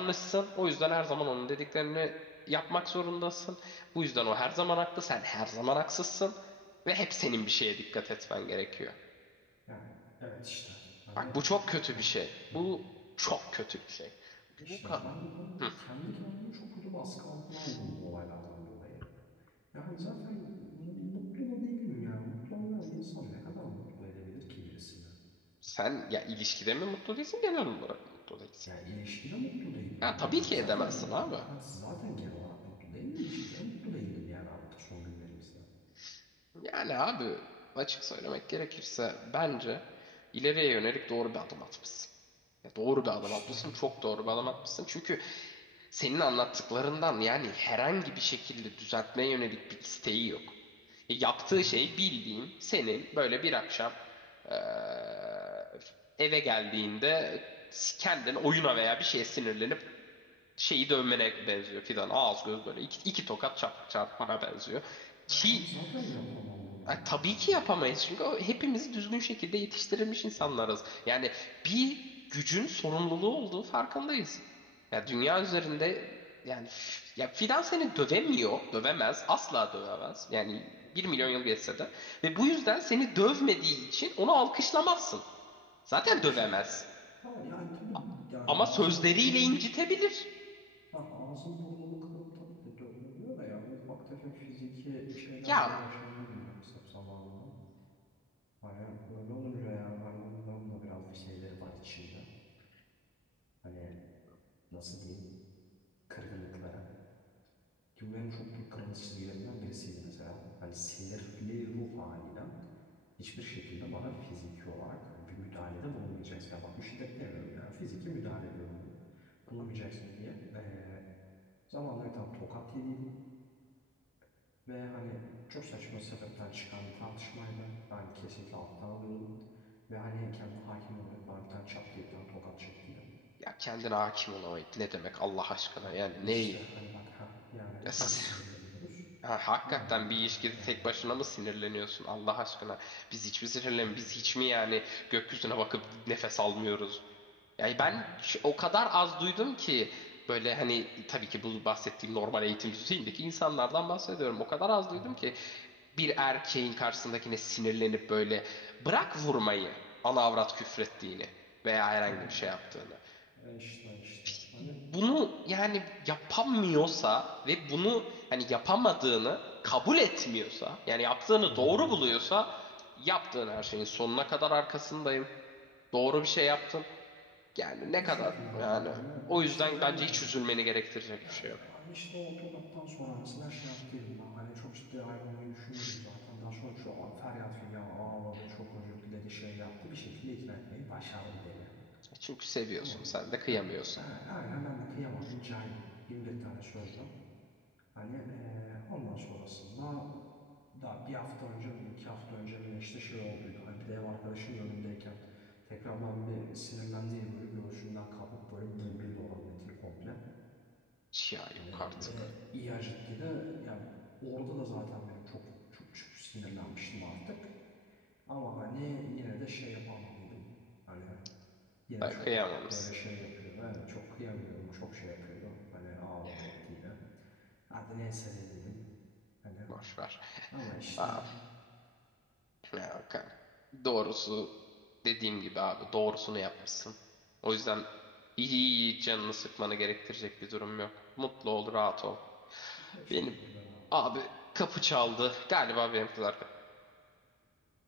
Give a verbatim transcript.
yanlışsın. O yüzden her zaman onun dediklerini yapmak zorundasın. Bu yüzden o her zaman haklı, sen her zaman haksızsın. Ve hep senin bir şeye dikkat etmen gerekiyor. Yani, evet işte. Bak bu çok kötü bir şey. Bu çok kötü bir şey. İşte bu ben de kendi kendime çok kötü baskı altına aldım bu olaylardan dolayı. Yani zaten mutlu da değilim ya. Mutlu olmayan insan ne kadar mutlu edebilir ki birisini? Sen ya ilişkide mi mutlu değilsin, genel olarak mutlu değilsin? Ya ilişkide mutlu değilim. Ya tabii ki edemezsin abi. Zaten genel olarak mutlu değilim. İlişkide mutlu değilim yani artık son günlerimizde. Yani abi açık söylemek gerekirse bence ileriye yönelik doğru bir adım atmışsın. Ya doğru bir adım atmışsın, çok doğru bir adım atmışsın. Çünkü senin anlattıklarından yani herhangi bir şekilde düzeltmeye yönelik bir isteği yok. E, yaptığı şey bildiğin senin böyle bir akşam ee, eve geldiğinde kendin oyuna veya bir şeye sinirlenip şeyi dövmene benziyor fidan. Ağız göz böyle iki, iki tokat çarp, çarpmana benziyor. Ki yani, tabii ki yapamayız çünkü hepimiz düzgün şekilde yetiştirilmiş insanlarız. Yani bir gücün sorumluluğu olduğu farkındayız. Ya dünya üzerinde yani ya fidan seni dövemiyor, dövemez, asla dövemez. Yani bir milyon yıl geçse de ve bu yüzden seni dövmediği için onu alkışlamazsın. Zaten dövemez. Ama sözleriyle incitebilir. Ağzın burnunu kırıp tabii de dövülüyor da yani ufak tefek fiziki şeyler yaşanıyor mesela zamanında. Hani öyle olunca ya ben bundan da biraz bir şeyleri var içinde. Hani nasıl diyeyim, kırgınlıklara. Ki benim çok büyük kırmızı çizgilerimden birisiydi mesela. Hani sinirli ruh haliyle hiçbir şekilde bana fiziki olarak bir müdahalede bulunmayacaksın. Ya bak bu şiddet demiyorum ya, fiziki müdahale ediyorum. Bulunmayacaksın diye. Ee, zamanla bir tane tokat yediydim. Ve hani çok saçma sebepten çıkan bir tartışmaydı. Ben kesinlikle alttan alıyordum. Ve hani kendi hakim olarak bana bir tane çap diye bir tane tokat çektiydim. Ya kendine hakim olamayıp ne demek Allah aşkına yani neyi? İşte, hani bak, ha, yani, yes. Ha, hakikaten bir ilişkide tek başına mı sinirleniyorsun Allah aşkına? Biz hiç mi sinirleniyoruz? Biz hiç mi yani gökyüzüne bakıp nefes almıyoruz? Yani ben o kadar az duydum ki böyle hani tabii ki bu bahsettiğim normal eğitim düzeyindeki insanlardan bahsediyorum. O kadar az duydum ki bir erkeğin karşısındakine sinirlenip böyle bırak vurmayı, ana avrat küfrettiğini veya herhangi bir şey yaptığını. İşte, işte. Bunu yani yapamıyorsa ve bunu hani yapamadığını kabul etmiyorsa, yani yaptığını doğru buluyorsa yaptığın her şeyin sonuna kadar arkasındayım. Doğru bir şey yaptın. Yani ne kadar yani o yüzden bence hiç üzülmeni gerektirecek bir şey yok. Yani işte o otobaktan sonra mesela şey yaptıydım ben hani çok ciddi ayrılmayı düşünüyorum zaten daha sonra çok feryat figan ağladı çok özür diledi şey yaptı bir şekilde ikna etmeyi başardım beni. Çünkü seviyorsun yani, sen de kıyamıyorsun. Aynen ben de kıyamadım cahil bin bir tane sözüm. Hani ee, ondan sonrasında daha bir hafta önce iki hafta önce işte şey olduydu hani bir de ev arkadaşım önündeyken tekrardan bir sinirlendiği böyle göğsünden kalkıp böyle bir dolar metre komple. Ya yok artık. E, iyi acıttı da yani orada da zaten benim çok çok çok sinirlenmiştim artık. Ama hani yine de şey yapamadım. Hani yine ben çok böyle şey yapıyordu. Evet, çok kıyamıyorum, çok şey yapıyordu. Hani ağlamaktiyle. Hadi neyse dedim. Hani, boş ver. Ama işte. Aa. Ya, okay. Doğrusu dediğim gibi abi doğrusunu yapmışsın. O yüzden iyi iyi canını sıkmanı gerektirecek bir durum yok. Mutlu ol, rahat ol. Benim abi kapı çaldı. Galiba benim kız arkadaşım.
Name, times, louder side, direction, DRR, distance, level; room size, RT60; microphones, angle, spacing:
voice 1, 0.0-2.1 2.5-6.3 6.9-9.0 11.2-12.3 12.5-12.8 13.2-15.0 15.6-15.7 17.5-17.7 25.6-28.0 28.3-28.7 30.0-31.4 36.0-36.2 36.5-37.4 37.8-42.1 42.8-45.6 45.9-50.4 51.1-55.9 56.2-57.4 57.7-59.8 60.6-65.6 66.9-72.0 72.3-74.4 74.9-76.1 76.4-80.7 80.9-85.2 85.9-86.8 88.5-90.3 95.4-95.8 133.4-136.6 137.9-138.4 139.2-147.0 147.6-155.7 156.0-159.8 160.0-161.3 161.6-163.2 164.2-175.3 175.9-176.8 177.6-179.0 179.3-181.6 183.6-183.8 185.7-186.0 192.2-194.0 211.1-212.1 222.0-222.9 226.3-226.5 229.7-230.7 231.0-231.3 232.6-233.2 233.7-234.5 235.0-236.9 237.4-237.8 238.4-240.9 241.2-242.2 242.5-243.3 243.9-244.3 244.5-246.4, left 3 dB, 20° left, 8 dB, 0.6 m, -33 dB
voice 2, 10.2-10.8 11.1-11.4 11.9-12.0 12.5-12.6 14.6-19.1 19.7-25.1 28.7-35.7 43.2-43.7 44.2-44.5 51.5-51.6 65.3-67.6 70.4-70.5 86.0-86.5 87.2-89.5 90.9-97.6 98.6-102.3 103.6-103.9 104.7-105.2 106.1-106.8 108.0-112.5 113.2-121.0 121.7-123.2 124.7-125.2 125.5-129.3 129.9-133.0 135.8-139.1 139.6-140.9 143.8-143.9 154.9-155.1 162.1-162.2 163.4-164.8 171.4-172.0 177.8-180.2 181.2-191.7 192.7-193.0 193.5-193.6 194.0-197.1 197.9-200.1 200.7-210.2 211.6-213.9 214.2-215.4 215.7-217.5 218.3-220.4 220.9-221.2 221.9-222.3 222.7-228.8 229.4-229.7 230.5-231.2 242.9-243.9, left 1 dB, 80° left, -3 dB, 6.6 m, -44 dB
27.5 x 26.0 x 3.8 m, 2.3 s
head